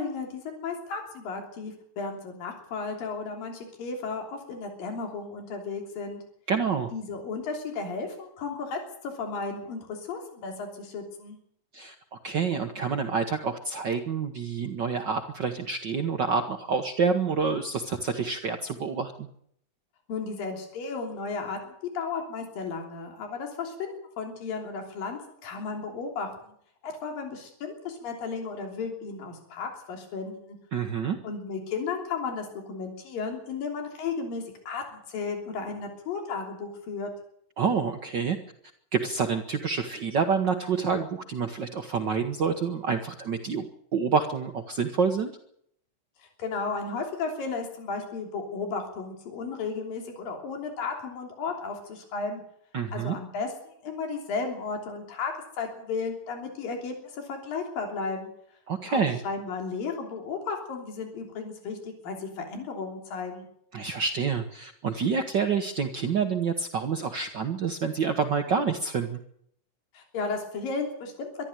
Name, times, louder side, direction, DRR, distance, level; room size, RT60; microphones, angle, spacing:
voice 1, 0.0-6.2 6.9-11.4 20.1-26.5 26.8-30.6 31.2-37.1 46.2-52.4 52.9-58.3 58.9-63.5 69.9-71.3, left 4 dB, 85° left, 3 dB, 5.0 m, -34 dB
voice 2, 6.5-6.9 11.7-11.9 12.2-19.3 30.7-31.2 37.6-38.4 38.9-43.7 43.9-45.3 52.7-53.2 58.7-59.2 63.7-69.2, right 5 dB, 85° right, 6 dB, 0.9 m, -27 dB
23.5 x 13.0 x 9.0 m, 0.70 s
omnidirectional pair, 3.9 m